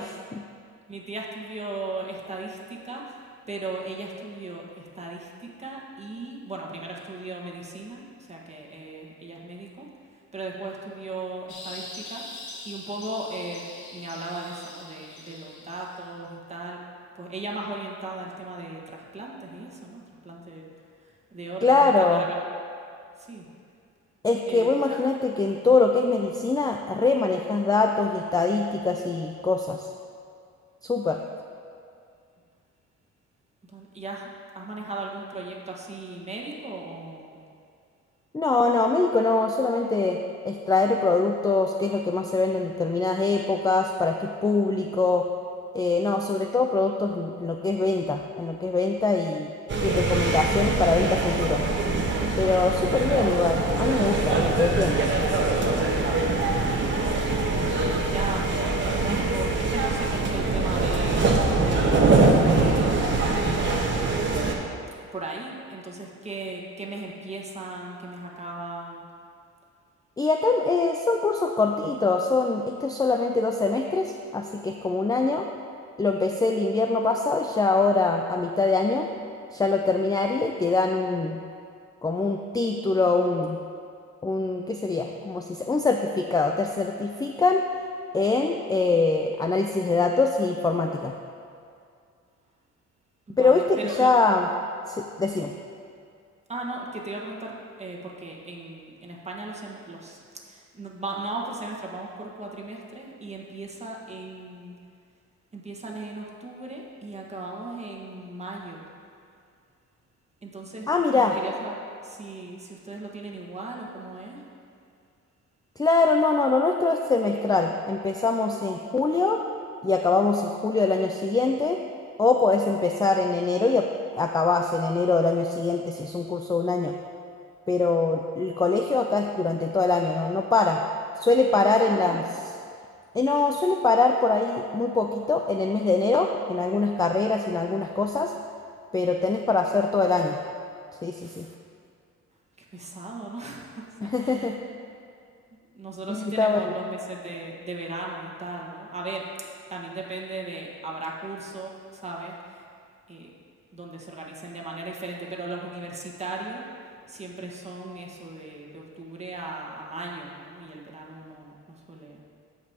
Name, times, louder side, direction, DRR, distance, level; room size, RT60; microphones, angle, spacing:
voice 1, 0.9-9.9 10.1-12.2 12.6-13.6 13.9-16.8 17.1-20.7 21.0-22.4 23.2-23.5 24.5-25.0 33.7-34.3 34.5-37.4 56.0-56.7 57.7-61.1 61.6-63.4 63.9-64.5 65.1-69.1 93.3-94.1 96.5-104.7 105.5-108.8 110.4-110.9 111.1-111.8 112.0-114.4 131.5-132.3 141.2-141.6 142.6-144.6 145.5-149.2 149.7-152.7 153.1-153.3 153.7-156.7 157.1-162.2, right 2 dB, 20° right, -2 dB, 1.4 m, -37 dB
sound 1, 11.5-16.0, left 2 dB, 75° left, 1.2 m, -42 dB
voice 2, 21.6-22.2 24.2-29.9 30.8-31.2 38.3-40.2 40.4-45.3 45.7-49.5 49.8-51.6 52.4-55.0 70.2-75.5 76.0-79.1 79.5-81.4 82.0-83.6 84.2-87.6 88.1-91.1 93.4-94.5 94.9-95.5 110.9-111.4 115.8-119.4 119.8-121.8 122.2-123.9 124.1-126.9 127.7-130.8 131.2-132.2 133.1-138.3 138.9-140.4 141.0-141.5 144.0-144.5 146.1-146.6, left 3 dB, 15° left, 3 dB, 0.3 m, -23 dB
sound 2, 49.7-64.5, right 3 dB, 40° right, 1.1 m, -23 dB
14.0 x 5.3 x 2.9 m, 2.3 s
cardioid pair, 90°, 30 cm